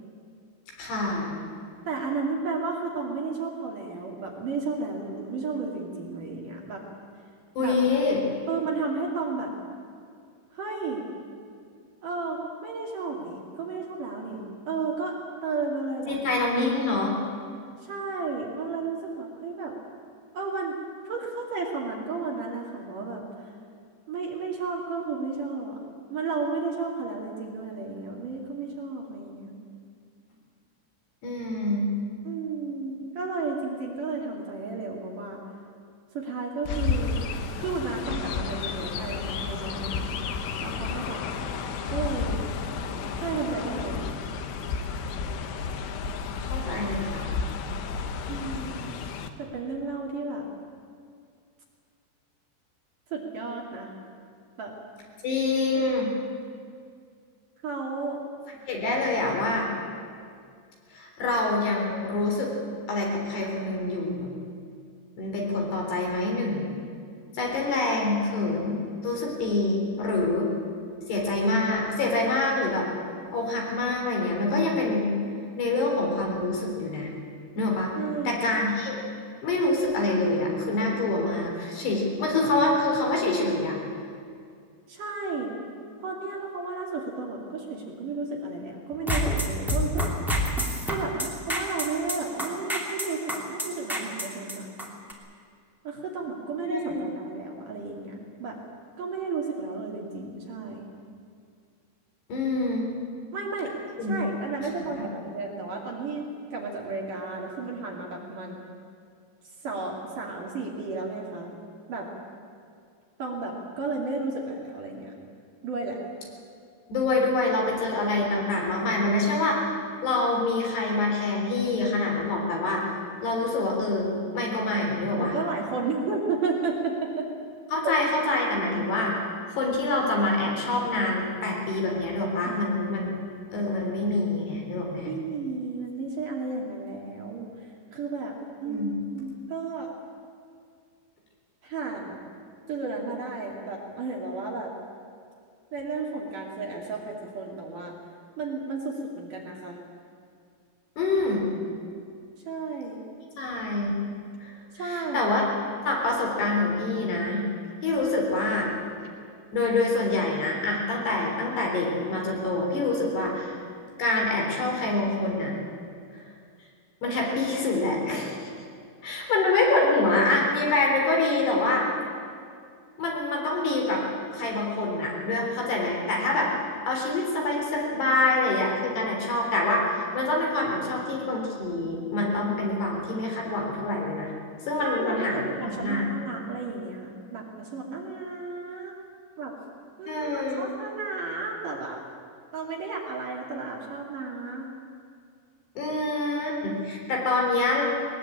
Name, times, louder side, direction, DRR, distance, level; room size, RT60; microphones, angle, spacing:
voice 1, 0.8-1.4 7.6-8.2 16.1-17.2 31.2-31.9 46.4-47.3 55.2-56.1 58.7-59.7 60.9-62.5 62.9-64.3 65.2-66.6 67.3-68.8 69.0-70.5 71.1-72.9 73.3-75.1 75.6-77.1 77.6-77.9 78.3-79.0 79.4-83.8 96.7-97.0 102.3-102.9 104.0-104.2 104.9-105.0 116.9-119.7 120.0-122.8 123.2-125.3 127.7-129.1 129.6-133.2 133.5-135.1 138.7-138.9 151.0-151.5 153.4-153.9 154.4-155.5 155.9-157.4 157.8-158.7 159.5-163.6 164.0-165.5 166.1-166.2 167.0-168.5 169.0-171.9 173.0-174.0 174.3-176.5 176.9-184.3 184.7-186.1 190.1-190.6 195.8-197.8, left 2 dB, 60° left, 0 dB, 5.7 m, -26 dB
voice 2, 1.8-6.8 7.6-7.8 8.5-9.5 10.5-11.0 12.0-16.2 17.8-19.8 20.3-20.8 21.1-23.3 24.1-25.8 26.1-29.6 32.2-35.4 36.1-37.3 37.6-39.9 40.6-41.2 41.9-42.4 43.2-44.1 48.3-49.0 49.4-50.5 53.1-53.9 54.6-54.7 55.7-55.9 57.6-58.2 78.0-78.5 84.9-85.6 86.0-90.1 90.9-94.7 95.8-98.6 99.0-100.9 103.3-103.7 104.1-106.2 106.5-108.6 109.6-111.5 111.9-112.1 113.2-115.1 115.6-116.0 125.2-127.3 127.8-128.0 132.5-133.1 135.1-138.3 138.6-139.9 141.6-142.2 142.7-144.7 145.7-148.0 148.4-149.8 152.4-153.0 154.7-155.4 171.9-172.0 184.8-188.9 189.4-189.5 190.0-192.0 192.5-194.7, right 4 dB, 50° right, -1 dB, 3.5 m, -33 dB
Chirp tweet, 36.6-49.3, left 5 dB, 90° left, 3.7 m, -32 dB
sound 1, 88.9-95.1, equal, ahead, 1.5 m, -28 dB
21.0 x 20.5 x 8.6 m, 2.3 s
omnidirectional pair, 5.3 m